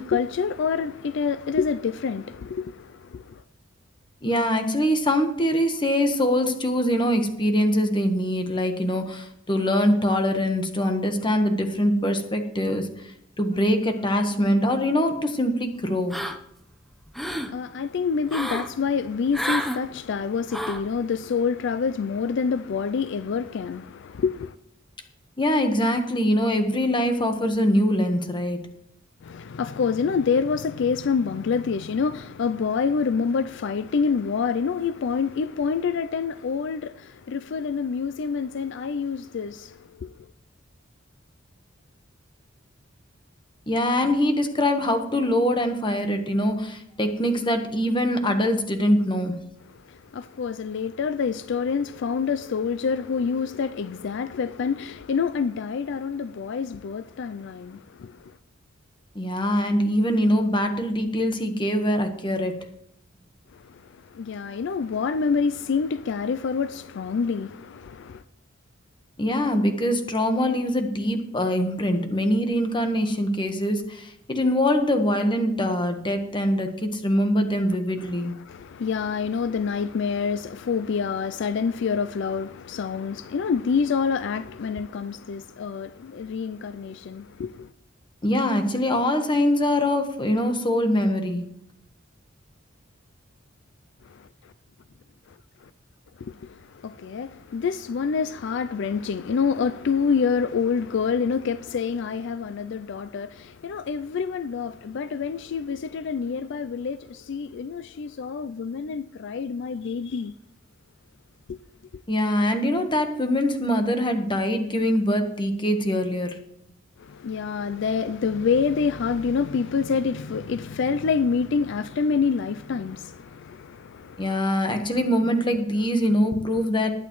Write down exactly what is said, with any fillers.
culture, or it, uh, it is a different? Yeah, actually, some theories say souls choose, you know, experiences they need, like, you know, to learn tolerance, to understand the different perspectives, to break attachment, or, you know, to simply grow. Uh, I think maybe that's why we see such diversity. You know, the soul travels more than the body ever can. Yeah, exactly. You know, every life offers a new lens, right? Of course, you know, there was a case from Bangladesh, you know, a boy who remembered fighting in war. You know, he point he pointed at an old rifle in a museum and said, I use this. Yeah, and he described how to load and fire it, you know, techniques that even adults didn't know. Of course, later the historians found a soldier who used that exact weapon, you know, and died around the boy's birth timeline. Yeah, and even, you know, battle details he gave were accurate. Yeah, you know, war memories seem to carry forward strongly. Yeah, because trauma leaves a deep uh, imprint. Many reincarnation cases, it involved the violent uh, death, and the kids remember them vividly. Yeah, you know, the nightmares, phobia, sudden fear of loud sounds, you know, these all act when it comes this uh, reincarnation. Yeah, actually, all signs are of, you know, soul memory. Okay, this one is heart wrenching. You know, a two year old girl, you know, kept saying, I have another daughter. You know, everyone laughed. But when she visited a nearby village, she, you know, she saw a woman and cried, my baby. Yeah, and you know that woman's mother had died giving birth decades earlier. Yeah, the, the way they hugged, you know, people said it, f- it felt like meeting after many lifetimes. Yeah, actually, moment like these, you know, prove that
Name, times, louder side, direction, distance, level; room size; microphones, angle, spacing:
voice 1, 0.0-3.4 17.3-24.5 29.2-40.3 49.7-58.4 63.5-68.2 78.0-87.7 94.0-94.3 95.6-95.7 96.2-110.3 111.5-111.6 117.0-124.4 126.3-126.7, left 5 dB, 65° left, 0.4 m, -27 dB
voice 2, 4.2-12.9 13.4-16.2 25.4-28.6 43.7-49.4 59.1-62.6 69.2-78.3 88.2-91.4 112.1-116.3 124.2-126.9, equal, 25° left, 1.2 m, -23 dB
sound 1, 16.1-16.6 17.0-17.5 18.3-18.7 19.3-19.8 20.5-20.9, equal, ahead, 0.8 m, -29 dB
20.0 x 8.8 x 3.1 m
head